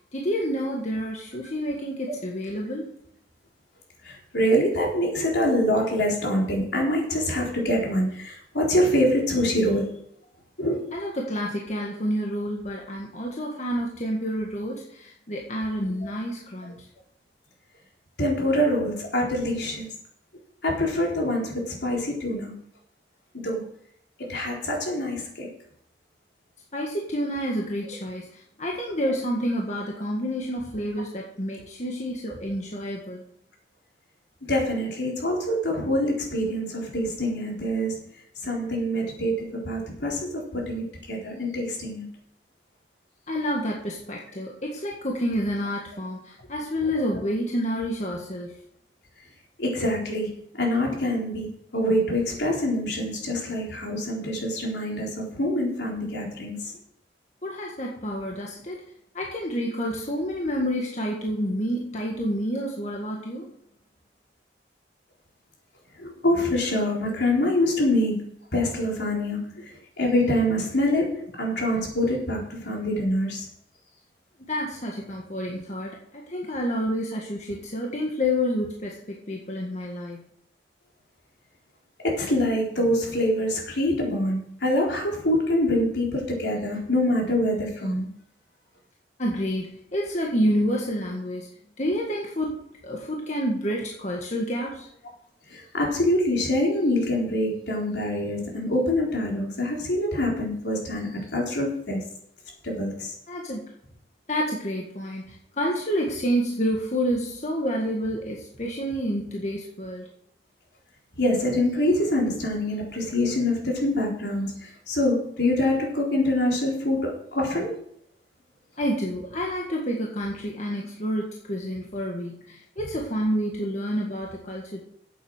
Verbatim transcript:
Did you know there are sushi making kits available? Really, that makes it a lot less daunting. I might just have to get one. What's your favorite sushi roll? I love the classic California roll, but I'm also a fan of tempura rolls. They add a nice crunch. Tempura rolls are delicious. I prefer the ones with spicy tuna, though it had such a nice kick. Spicy tuna is a great choice. I think there's something about the combination of flavors that makes sushi so enjoyable. Definitely, it's also the whole experience of tasting it. There's something meditative about the process of putting it together and tasting it. I love that perspective. It's like cooking is an art form as well as a way to nourish ourselves. Exactly, and art can be a way to express emotions, just like how some dishes remind us of home and family gatherings. Food has that power, doesn't it? I can recall so many memories tied to me tied to meals. What about you? Oh, for sure, my grandma used to make best lasagna. Every time I smell it, I'm transported back to family dinners. That's such a comforting thought. I think I'll always associate certain flavors with specific people in my life. It's like those flavors create a bond. I love how food can bring people together, no matter where they're from. Agreed. It's like a universal language. Do you think food uh, food can bridge cultural gaps? Absolutely, sharing a meal can break down barriers and open up dialogues. I have seen it happen firsthand at cultural festivals. That's a that's a great point. Cultural exchange through food is so valuable, especially in today's world. Yes, it increases understanding and appreciation of different backgrounds. So, do you try to cook international food often? I do. I like to pick a country and explore its cuisine for a week. It's a fun way to learn about the culture.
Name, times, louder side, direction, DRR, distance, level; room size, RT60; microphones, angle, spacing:
voice 1, 0.1-2.9 10.9-16.7 26.7-33.2 43.3-48.6 57.4-58.8 59.1-63.5 74.5-76.0 76.3-80.2 89.2-91.5 91.8-92.6 92.8-94.9 103.3-103.7 104.3-105.2 105.6-110.1 118.8-124.9, equal, 40° left, -1 dB, 1.7 m, -29 dB
voice 2, 4.0-9.9 10.6-10.9 16.0-16.1 18.2-19.9 20.6-22.5 23.3-23.7 24.2-25.5 34.4-38.0 38.4-42.1 49.6-56.6 66.0-69.6 70.0-73.4 82.0-88.1 95.5-102.0 102.6-103.1 111.2-117.7, left 1 dB, 75° left, -2 dB, 4.1 m, -25 dB
9.1 x 8.1 x 6.6 m, 0.66 s
head